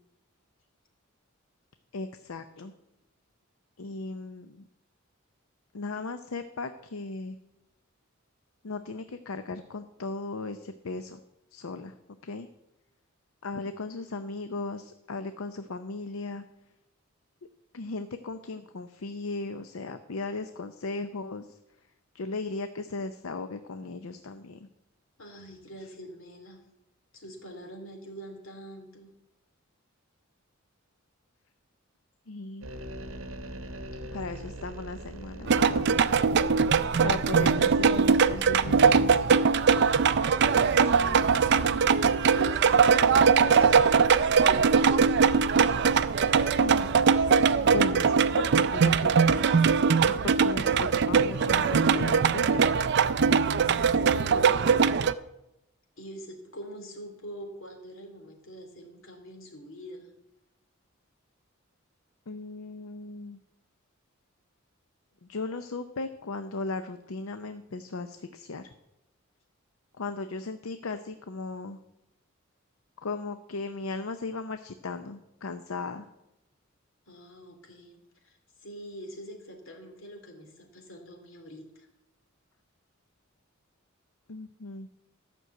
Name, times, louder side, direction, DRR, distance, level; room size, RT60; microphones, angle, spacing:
voice 1, 1.9-2.7 3.8-4.7 5.7-7.4 8.6-11.2 11.5-11.9 12.2-12.5 13.4-16.5 17.7-21.6 22.1-24.7 32.3-32.7 34.1-35.9 36.7-39.2 46.6-46.9 47.6-49.6 50.0-52.6 62.3-63.4 65.2-68.7 70.0-71.8 73.0-76.1 84.3-84.9, left 3 dB, 85° left, 9 dB, 0.6 m, -37 dB
voice 2, 25.2-26.6 27.1-29.1 42.2-45.7 54.0-54.9 56.0-60.1 77.1-78.0 78.2-81.9, equal, 70° left, 3 dB, 2.6 m, -45 dB
sound 1, 32.6-47.4, right 1 dB, 75° right, 1.0 m, -43 dB
sound 2, 35.5-55.1, right 6 dB, 55° right, 0.4 m, -22 dB
13.0 x 6.2 x 7.8 m, 0.88 s
head